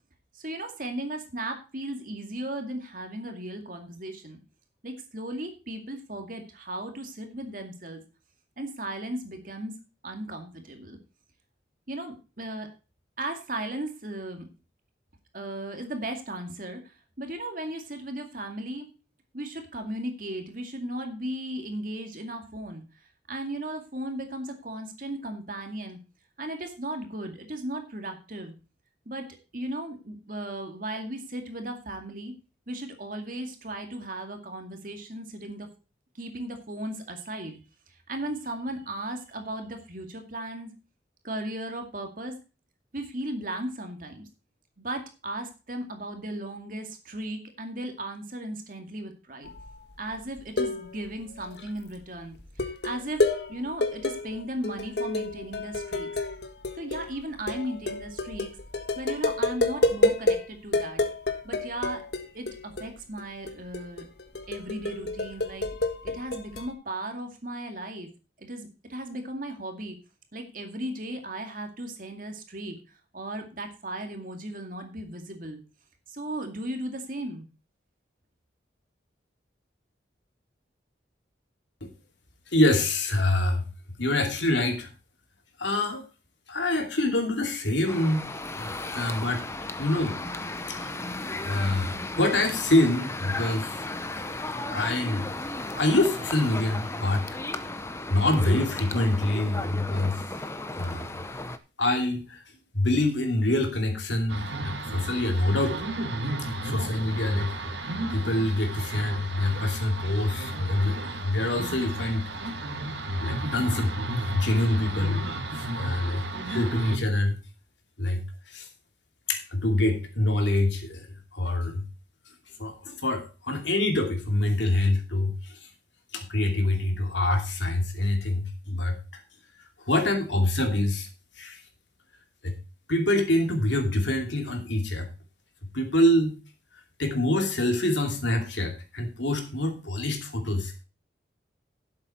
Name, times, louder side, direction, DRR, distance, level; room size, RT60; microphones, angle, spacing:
voice 1, 0.3-4.4 4.8-8.0 8.6-9.8 10.0-11.0 11.9-12.7 13.2-14.4 15.3-18.9 19.3-22.8 23.3-26.0 26.4-28.5 29.1-29.3 29.5-32.3 32.7-35.7 36.1-37.6 38.1-40.7 41.2-42.4 42.9-44.3 44.8-49.5 50.0-56.1 56.8-58.5 59.0-61.0 61.4-62.1 62.3-64.0 64.5-65.7 66.0-68.1 68.4-70.0 70.3-75.6 76.1-77.5, right 1 dB, 50° right, 5 dB, 2.2 m, -36 dB
sound 1, 49.5-49.8 50.1-51.1 51.3-51.7 52.4-60.4 60.7-62.9 63.2-66.7, left 2 dB, 65° left, 1.6 m, -29 dB
voice 2, 82.5-83.7 84.0-84.9 85.6-86.0 86.5-88.2 88.6-89.4 89.8-90.3 90.7-90.9 91.4-93.8 94.7-95.3 95.7-97.3 97.6-97.8 98.1-100.2 100.8-101.1 101.8-102.4 102.7-105.8 106.4-107.5 108.1-111.0 111.2-112.2 113.2-113.9 114.3-115.2 115.6-117.4 118.0-118.7 119.3-121.1 121.3-121.8 122.6-125.7 126.1-129.2 129.8-131.1 131.4-131.6 132.4-132.5 132.9-135.1 135.7-136.3 137.0-140.8, left 1 dB, 85° left, 5 dB, 2.7 m, -26 dB
sound 2, 87.9-101.6, left 2 dB, 15° left, 0.7 m, -35 dB
sound 3, 104.3-117.0, right 1 dB, 75° right, 1.9 m, -33 dB
11.5 x 7.9 x 4.4 m, 0.31 s
head